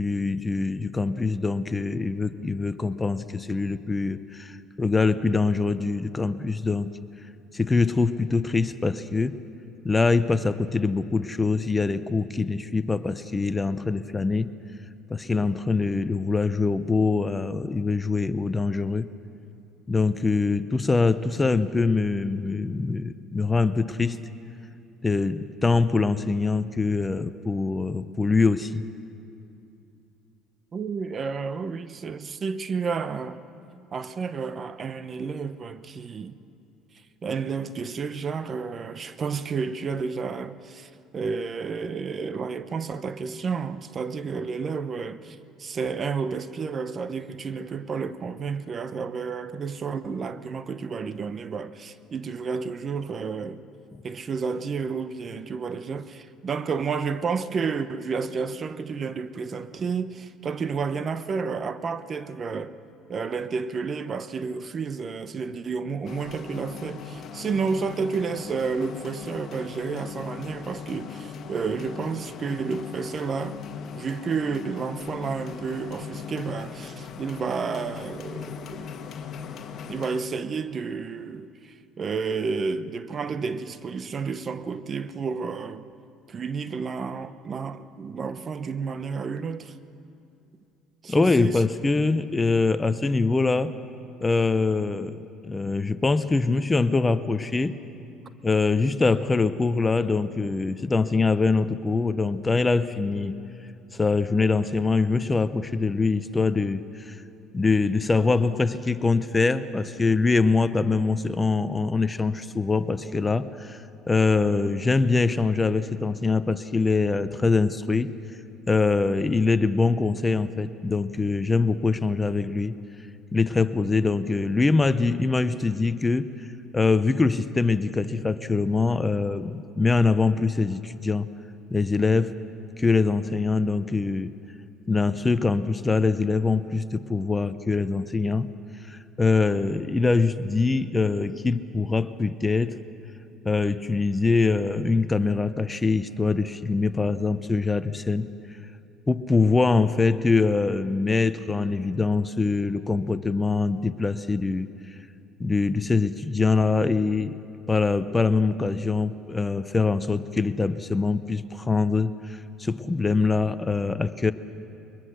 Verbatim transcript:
du, du, du campus, donc euh, il veut, il veut qu'on pense que c'est lui le plus, le gars le plus dangereux du, du campus. Donc, ce que je trouve plutôt triste parce que là, il passe à côté de beaucoup de choses. Il y a des cours qu'il ne suit pas parce qu'il est en train de flâner, parce qu'il est en train de, de vouloir jouer au beau, euh, il veut jouer au dangereux. Donc, euh, tout ça, tout ça un peu me, me, me, me rend un peu triste, euh, tant pour l'enseignant que euh, pour, pour lui aussi. Oui, oui, euh, oui, oui, c'est- si tu as affaire euh, à un élève qui un élève de ce genre, euh, je pense que tu as déjà euh, la réponse à ta question. C'est-à-dire que l'élève, euh, c'est un Robespierre, c'est-à-dire que tu ne peux pas le convaincre à travers quel que soit l'argument que tu vas lui donner, bah, il te verra toujours euh, quelque chose à dire ou bien, tu vois déjà. Donc, euh, moi, je pense que vu la situation que tu viens de présenter, toi, tu n'auras rien à faire, à part peut-être euh, euh, l'interpeller parce qu'il refuse, euh, s'il dit au moins, au moins toi, tu l'as fait. Sinon, soit tu laisses euh, le professeur euh, gérer à sa manière parce que euh, je pense que le professeur là, vu que l'enfant l'a un peu offusqué, bah, il va, il va essayer de, euh, de prendre des dispositions de son côté pour euh, punir l'en- l'en- l'enfant d'une manière à une autre. Si, Oui, si, parce si. que euh, à ce niveau-là, euh, euh, je pense que je me suis un peu rapproché euh, juste après le cours là. Donc, euh, cet enseignant avait un autre cours. Donc, quand il a fini sa journée d'enseignement, je me suis rapproché de lui histoire de, de, de savoir à peu près ce qu'il compte faire. Parce que lui et moi, quand même, on, se- on, on- on échange souvent parce que là, euh, j'aime bien échanger avec cet enseignant parce qu'il est euh, très instruit. Euh, il est de bons conseils en fait. Donc, euh, j'aime beaucoup échanger avec lui. Il est très posé. Donc, euh, lui, il m'a dit, il m'a juste dit que, euh, vu que le système éducatif actuellement euh, met en avant plus les étudiants, les élèves, que les enseignants, donc euh, dans ce campus-là, les élèves ont plus de pouvoir que les enseignants. Euh, il a juste dit euh, qu'il pourra peut-être euh, utiliser euh, une caméra cachée, histoire de filmer par exemple ce genre de scène pour pouvoir en fait euh, mettre en évidence euh, le comportement déplacé de, de, de ces étudiants-là et par la, par la même occasion euh, faire en sorte que l'établissement puisse prendre ce problème-là euh, à cœur.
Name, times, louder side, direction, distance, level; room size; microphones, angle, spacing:
voice 1, 0.0-4.5 4.8-6.9 7.5-9.4 9.8-14.5 15.1-19.1 19.9-24.2 25.0-28.8 91.1-93.7 94.2-95.2 95.4-97.8 98.4-103.3 103.9-107.2 107.5-118.1 118.7-122.7 123.3-126.3 126.7-131.3 131.7-132.3 132.8-134.3 134.9-138.5 138.9-142.8 143.4-148.3 149.1-154.7 155.4-157.3 157.7-164.3, left 4 dB, 20° left, 0.8 m, -23 dB
voice 2, 30.7-33.4 33.9-36.4 36.9-53.6 54.0-62.7 63.1-73.6 73.9-78.9 79.9-85.9 86.3-89.8 91.0-91.6, right 5 dB, 40° right, 0.8 m, -31 dB
sound 1, 66.0-80.2, left 6 dB, 50° left, 1.7 m, -39 dB
23.0 x 21.0 x 6.3 m
supercardioid pair, 80°, 0 cm